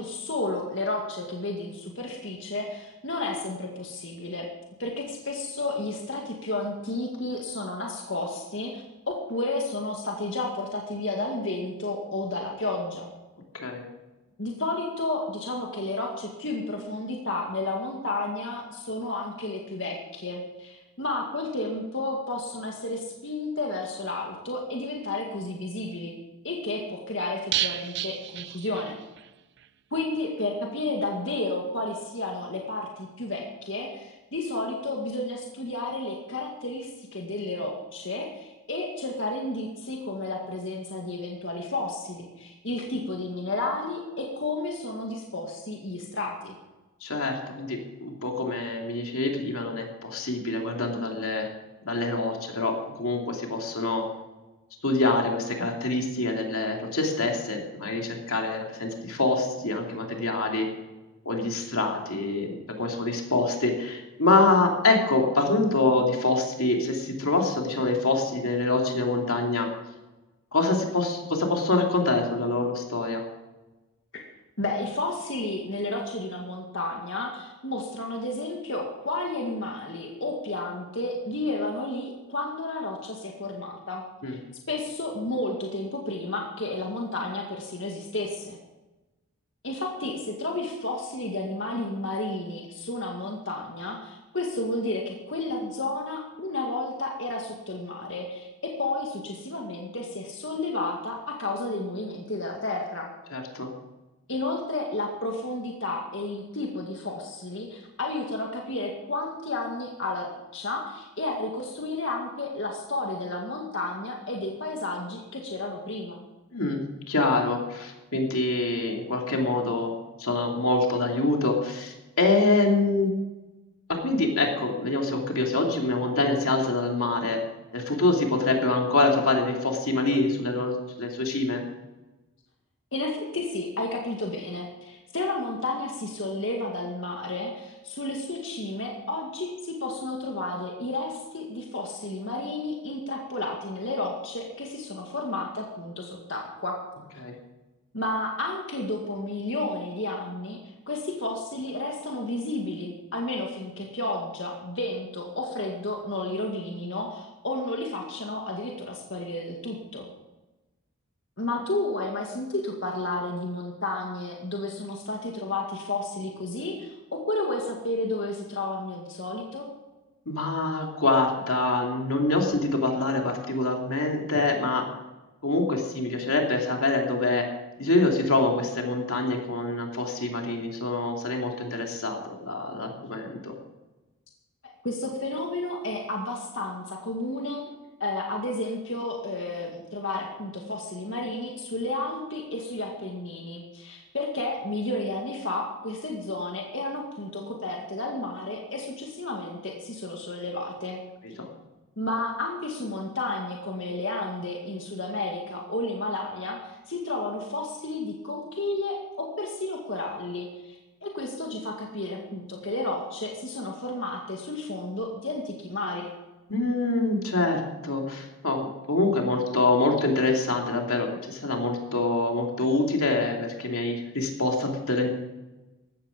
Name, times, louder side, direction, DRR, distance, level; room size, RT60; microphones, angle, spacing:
voice 1, 0.0-4.5 4.8-13.1 14.4-26.2 26.4-29.0 29.9-46.6 74.6-84.0 84.3-84.4 84.7-88.6 89.6-103.1 104.3-116.2 132.9-146.8 147.9-150.6 150.9-160.1 161.4-169.7 184.8-187.6 188.0-201.0 202.0-216.1, left 2 dB, 60° left, 1 dB, 2.1 m, -32 dB
sound 1, 27.5-29.3 29.6-29.7 30.0-30.1, right 12 dB, 55° right, 0.5 m, -31 dB
voice 2, 47.0-51.5 51.8-52.7 53.0-54.0 54.8-60.7 61.2-69.7 70.5-73.2 84.2-84.4 103.3-103.7 116.5-116.8 117.1-119.9 120.2-123.2 123.9-127.4 127.7-131.6 147.2-147.3 170.3-174.8 175.4-177.4 177.8-183.5 201.4-201.5 216.5-225.1, left 2 dB, 85° left, 2 dB, 2.9 m, -25 dB
16.0 x 13.0 x 5.3 m, 1.1 s
head